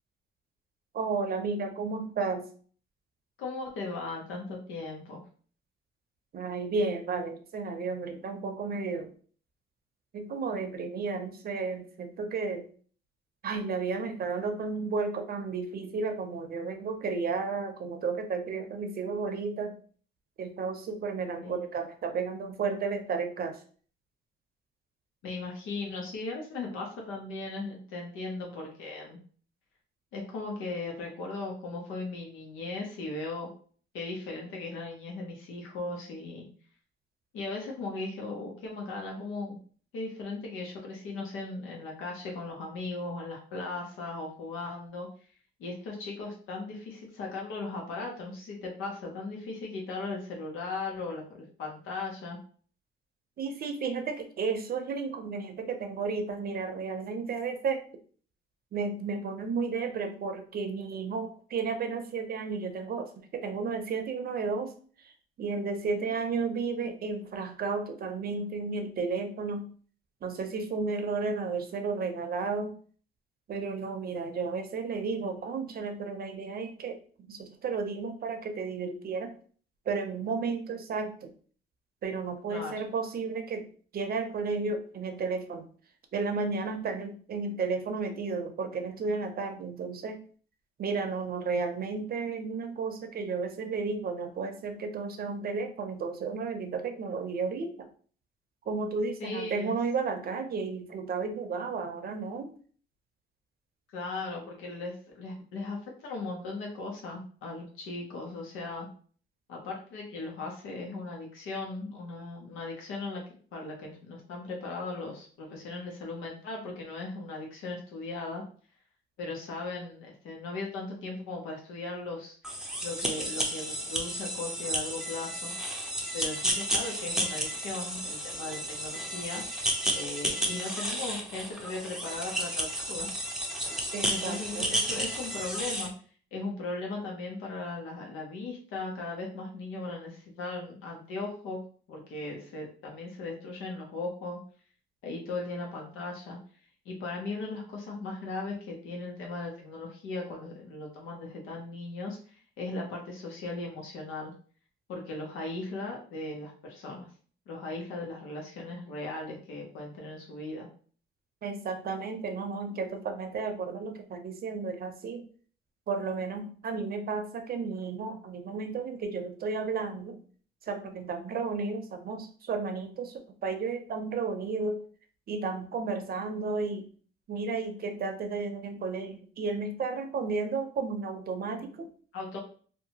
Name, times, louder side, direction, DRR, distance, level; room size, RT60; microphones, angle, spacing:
voice 1, 0.9-2.5 6.3-9.1 10.1-12.7 13.4-19.7 20.4-23.6 53.4-57.8 58.7-65.1 65.4-69.7 70.2-72.7 73.5-79.3 79.9-81.3 82.0-83.7 83.9-85.7 86.1-90.2 90.8-97.9 98.7-102.5 133.9-134.7 161.4-165.2 165.9-170.2 170.6-174.8 175.3-176.9 177.3-181.9, right 4 dB, 50° right, 6 dB, 0.6 m, -33 dB
voice 2, 3.4-5.2 21.4-21.6 25.2-29.2 30.1-33.5 33.9-36.5 37.3-39.6 39.9-45.1 45.6-52.4 66.0-66.1 82.5-82.7 99.2-99.8 103.9-108.9 109.5-113.2 113.5-118.4 119.2-122.4 122.8-125.5 126.1-129.4 129.9-133.1 134.1-135.9 136.3-141.6 141.9-144.4 145.0-146.4 146.8-154.3 154.9-157.1 157.5-160.7 182.1-182.4, left 3 dB, 90° left, 0 dB, 0.8 m, -38 dB
sound 1, 122.4-135.9, right 1 dB, 5° right, 0.6 m, -32 dB
2.7 x 2.3 x 2.8 m, 0.44 s
cardioid pair, 90°, 20 cm